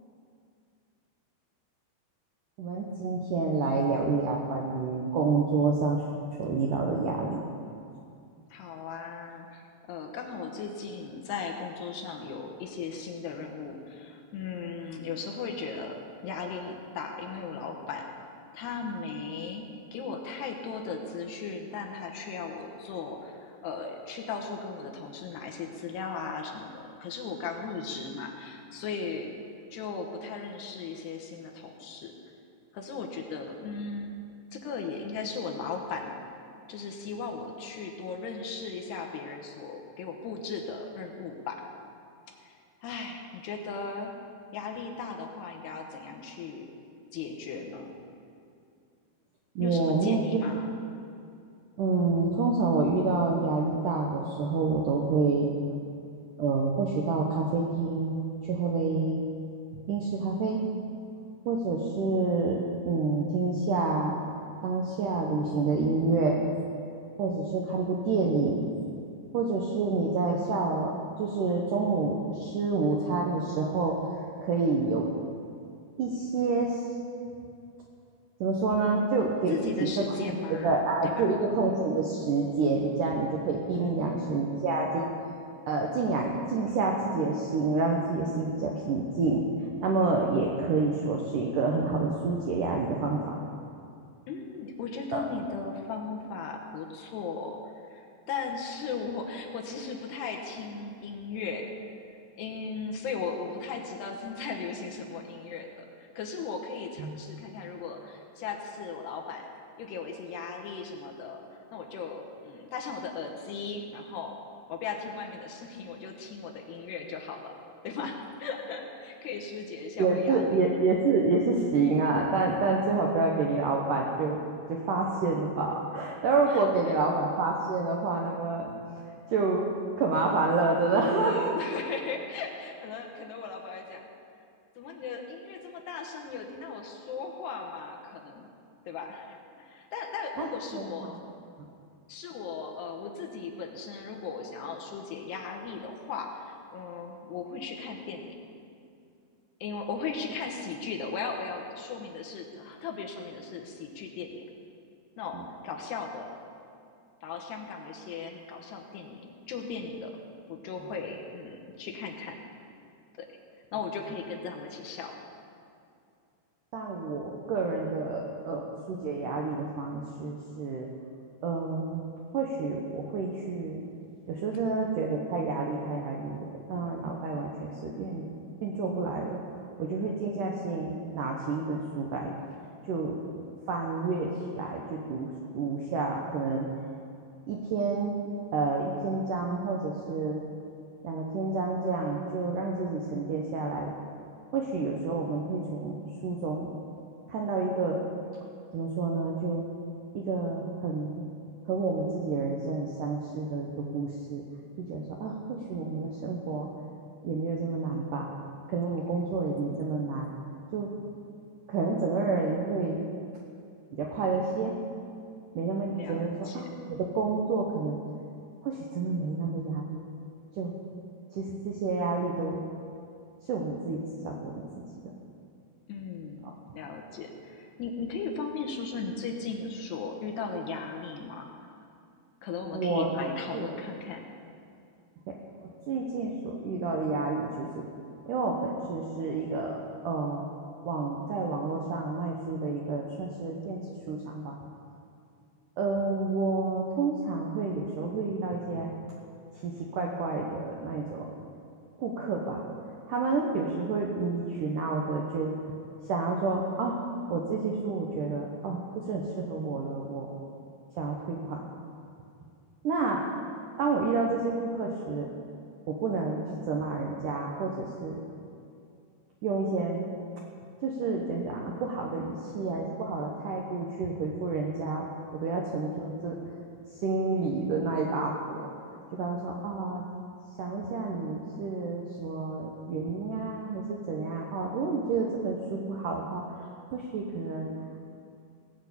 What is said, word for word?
我们今天来聊一聊关于工作上所遇到的压力。好啊，呃，刚好我最近在工作上有一些新的任务，嗯，有时候会觉得压力很大，因为我老板他没给我太多的资讯，但他却要我做，呃，去到处跟我的同事拿一些资料啊什么的。可是我刚入职嘛，所以就不太认识一些新的同事。可是我觉得，嗯，这个也应该是我老板，就是希望我去多认识一下别人所给我布置的任务吧。唉，你觉得压力大的话，应该要怎样去解决呢？你有什么我建议吗？面对嗯，通常我遇到压力大的时候，我都会呃，或许到咖啡厅去喝杯英式咖啡，或者是嗯听下当下流行的音乐，或者是看部电影，或者是你在下午就是中午吃午餐的时候，可以有一些怎么说呢？就给自己的自己一个时间嘛，空闲的啊，对吧？就一个空闲的时间，这样你就可以闭目养神一下，就呃静养静下自己的心，让自己的心比较平静。那么也可以说是一个很好的疏解压力的方法。嗯，我觉得你的方法不错，但是我我其实不太听音乐，嗯，所以我我不太知道现在流行什么音乐的。可是我可以尝试看看，如果下次我老板又给我一些压力什么的，那我就嗯戴上我的耳机，然后我不要听外面的声音，我就听我的音乐就好了，对吗？可以疏解一下我也的压力。是也也是也是行啊，但但最好不要给你老板就就发现了吧。然后如果给你老板发现的话，那么就可麻烦了，真的。嗯，对，可能可能我老板会讲，怎么你的音乐这么大声？你有听到我说话吗？可能，对吧？但但如果是我，是我呃我自己本身，如果我想要疏解压力的话，嗯，我会去看电影。因为我会去看喜剧的，我要我要说明的是，特别说明的是喜剧电影，那种搞笑的，然后香港有些搞笑电影、旧电影的，我就会嗯去看看，对，那我就可以跟着他们一起笑。但我个人的呃疏解压力的方式是，嗯，或许我会去，有时候真的觉得太压力太压力了，那脑袋完全是运运作不来了，我就会静下心，拿起一本书来，就翻阅起来，就读读下可能一篇呃一篇章或者是两篇章这样，就让自己沉淀下来。或许有时候我们会从书中看到一个怎么说呢，就一个很和我们自己的人生很相似的一个故事，就觉得说啊，或许我们的生活也没有这么难吧，可能我工作也没这么难，就可能整个人会比较快乐些，没那么觉得说啊，了解。我的工作可能或许真的没那么压力，就其实这些压力都是我们自己制造给我们自己的。嗯，了解。你你可以方便说说你最近所遇到的压力吗？可能我们可以来讨论看看。对，最近所遇到的压力就是，因为我本身是一个呃网在网络上卖书的一个算是电子书商吧。呃，我通常会有时候会遇到一些奇奇怪怪的那种顾客吧，他们有时会无理取闹的就想要说啊，我这些书我觉得哦不是很适合我了，我想要退款。那当我遇到这些顾客时，我不能去责骂人家，或者是用一些就是怎讲啊不好的语气还是不好的态度去回复人家，我都要承受这心里的那一把火，就跟他说啊，想一下你是什么原因啊，还是怎样啊？如果你觉得这本书不好的话，或许可能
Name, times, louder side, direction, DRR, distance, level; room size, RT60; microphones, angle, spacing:
voice 1, 2.6-6.0 6.4-7.4 49.6-50.2 51.8-55.5 56.4-59.3 59.7-60.6 61.5-64.2 64.6-66.4 67.2-68.6 69.3-74.0 74.4-75.1 76.0-76.8 78.4-79.9 80.5-85.1 85.7-89.4 89.8-93.4 95.1-95.3 107.0-107.2 120.0-124.4 124.7-128.7 129.3-129.7 130.0-131.5 140.4-140.9 155.3-155.4 166.7-170.9 171.4-172.0 172.3-173.8 174.3-178.3 178.6-179.4 179.8-182.3 182.9-183.2 183.7-186.7 187.5-188.2 188.5-190.4 191.0-193.9 194.5-196.0 196.2-196.7 197.3-198.0 198.7-199.6 200.1-201.2 201.7-204.4 204.8-206.7 207.2-208.3 208.7-210.3 210.7-210.9 211.7-213.0 213.9-214.7 215.5-218.0 218.6-220.0 220.5-220.7 221.3-222.6 223.5-224.0 224.2-224.6 232.7-233.1 233.5-233.7 235.9-237.8 238.3-239.8 240.0-240.4 240.8-243.8 244.1-244.6 245.8-248.9 249.6-251.3 252.0-252.6 253.1-255.5 256.1-257.0 257.3-258.8 259.1-260.3 260.9-261.7 262.8-263.2 263.8-265.3 265.9-266.4 266.7-268.2 269.4-270.1 270.8-275.1 275.3-276.4 277.0-278.7 279.1-280.0 280.6-287.7, right 3 dB, 80° right, 0 dB, 1.9 m, -29 dB
voice 2, 8.5-16.0 16.2-18.0 18.5-19.6 19.9-29.4 29.7-32.1 32.7-34.1 34.5-36.2 36.7-41.6 42.4-44.1 44.5-46.7 47.1-47.9 49.6-50.7 79.5-81.3 83.8-84.5 94.3-97.6 97.8-101.9 102.3-109.5 109.8-114.3 114.7-117.5 117.8-120.5 126.5-126.7 131.0-134.1 134.8-138.5 138.9-141.2 142.1-148.4 149.6-154.4 155.2-156.4 157.2-160.1 160.5-162.4 163.2-163.4 163.7-165.1 209.6-209.8 215.9-216.6 225.9-231.5 232.4-234.2, left 5 dB, 75° left, 2 dB, 3.1 m, -37 dB
18.5 x 6.4 x 8.5 m, 2.4 s
omnidirectional pair, 5.1 m